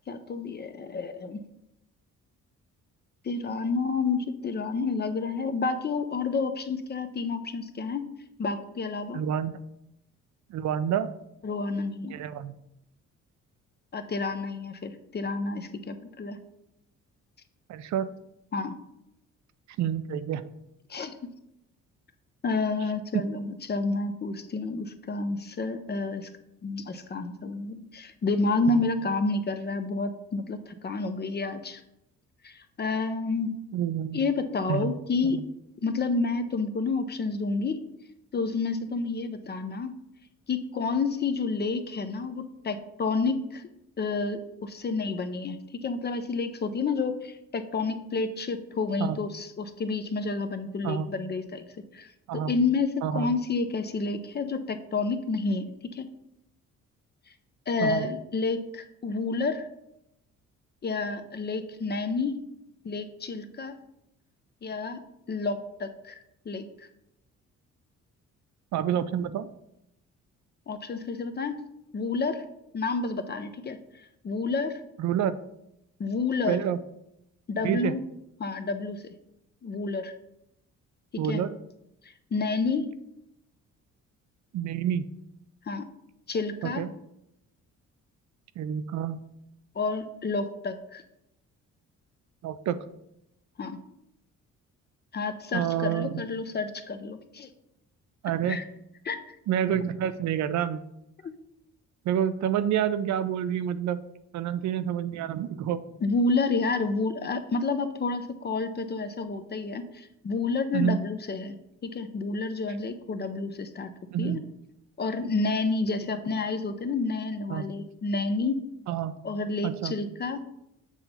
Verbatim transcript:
क्या तो भी है। तिराना, मुझे तिराना लग रहा है। बाकी और दो ऑप्शंस क्या है, तीन ऑप्शंस क्या है बाकी के अलावा? रुवांडा, रुवांडा, रुवांडा नहीं है, तिराना नहीं है। फिर तिराना इसकी कैपिटल है। हाँ सही है। चलो अच्छा मैं पूछती हूँ इसका आंसर। इसका इसका आंसर दिमाग में मेरा काम नहीं कर रहा है, बहुत मतलब थकान हो गई है आज। आ, ये बताओ कि मतलब मैं तुमको ना ऑप्शंस दूंगी तो उसमें से तुम ये बताना कि कौन सी जो लेक है ना वो टेक्टोनिक उससे नहीं बनी है। ठीक है, मतलब ऐसी लेक्स होती है ना जो टेक्टोनिक प्लेट शिफ्ट हो गई तो उस, उसके बीच में जगह बनी तो लेक बन गई इस टाइप से। तो इनमें से कौन सी एक ऐसी लेक है जो टेक्टोनिक नहीं है? ठीक है, लेक वूलर या लेक नैनी, लेक चिल्का या लॉकटक लेक? आप ऑप्शन बताओ। ऑप्शन फिर से बताएं। वूलर, नाम बस बताएं। ठीक है, वूलर, रूलर, वूलर, डब्ल्यू, हाँ डब्ल्यू से वूलर। ठीक है, नैनी, नैनी, हाँ चिल्का, चिल्का और लॉकटक। लॉकटक, हाँ हाथ सर्च कर लो, कर लो सर्च कर लो। अरे मैं कुछ सर्च नहीं कर रहा, मेरे को समझ नहीं आ रहा तुम क्या बोल रही हो, मतलब प्रोनाउंसिएशन समझ नहीं आ रहा मेरे को। वूलर यार, वूल मतलब अब थोड़ा सा कॉल पे तो ऐसा होता ही है। वूलर में डब्ल्यू से है। ठीक है, वूलर जो है वो डब्ल्यू से स्टार्ट होती है। और नैनी जैसे अपने आइज होते हैं ना, नैन वाले, नैनी और लेक चिल्का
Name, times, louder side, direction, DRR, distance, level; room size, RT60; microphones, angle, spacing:
voice 1, 0.1-1.4 3.2-8.1 8.4-9.2 11.4-12.2 13.9-16.4 18.5-18.8 20.9-21.1 22.4-26.3 26.6-31.8 32.4-33.6 34.1-35.4 35.8-37.8 38.3-40.0 40.5-43.6 44.0-51.6 51.9-56.1 57.7-59.7 60.8-62.4 62.8-63.8 64.6-65.0 65.3-66.2 66.5-66.9 70.7-71.6 71.9-72.5 72.7-73.8 74.2-74.8 76.0-76.6 77.5-78.0 78.4-79.0 79.6-80.1 81.3-81.4 82.3-82.9 85.7-85.9 86.3-86.8 89.7-91.0 93.6-93.8 95.1-97.5 98.5-98.6 99.0-99.4 101.2-101.3 106.0-111.6 111.8-113.9 114.2-114.4 115.0-118.6 119.2-120.5, left 3 dB, 35° left, 9 dB, 0.6 m, -29 dB
voice 2, 9.1-9.6 10.5-11.1 12.1-12.5 17.7-18.1 19.8-20.4 23.1-23.2 28.6-28.9 33.7-34.2 34.7-34.9 35.2-35.4 49.0-49.2 50.8-51.1 52.3-52.5 53.0-53.3 57.8-58.1 68.7-69.5 75.0-75.4 76.5-76.8 77.6-78.0 81.2-81.5 84.5-85.1 86.6-86.9 88.6-89.2 92.4-92.8 95.5-96.2 98.2-98.6 99.5-100.8 102.0-104.0 104.3-105.8 110.7-111.0 114.1-114.4 117.5-117.7 118.9-119.2 119.6-120.0, right 9 dB, 65° right, 13 dB, 0.5 m, -28 dB
7.1 x 2.9 x 5.5 m, 0.83 s
cardioid pair, 90°, 30 cm